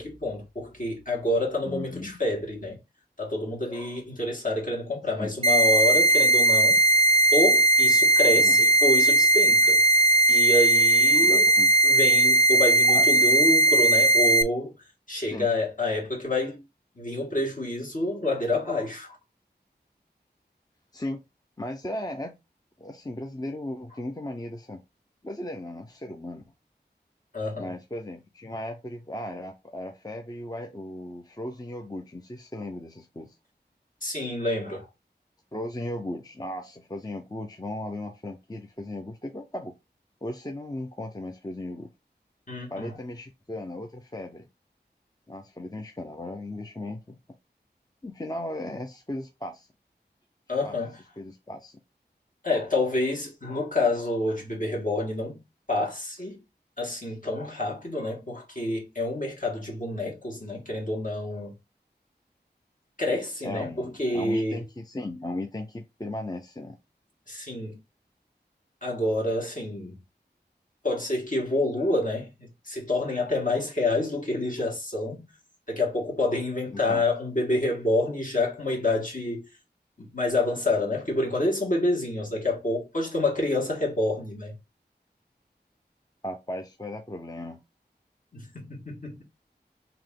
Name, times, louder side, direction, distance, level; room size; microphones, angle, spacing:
voice 1, 0.0-2.8 3.2-6.8 7.3-9.8 10.3-11.5 11.8-14.7 15.1-16.6 17.0-19.2 27.3-27.7 34.0-34.9 42.5-42.9 50.5-51.0 52.4-55.4 55.7-56.4 56.8-61.5 63.0-64.6 67.3-67.8 68.8-70.0 70.8-75.3 75.7-79.5 80.0-84.6 88.3-89.2, left 2 dB, 50° left, 1.9 m, -28 dB
voice 2, 1.6-2.2 5.2-5.3 8.3-8.6 11.2-11.7 12.9-13.1 15.3-15.5 20.9-21.2 21.6-22.3 22.8-24.8 25.2-26.4 27.6-33.3 35.5-39.7 40.2-41.9 42.7-44.5 45.3-47.2 48.0-49.7 50.6-50.8 51.2-51.8 63.4-66.8 76.7-77.0 86.2-87.6, left 1 dB, 20° left, 0.6 m, -36 dB
sound 1, 5.4-14.4, right 1 dB, 35° right, 0.4 m, -19 dB
3.8 x 2.8 x 3.7 m
wide cardioid pair, 50°, 18 cm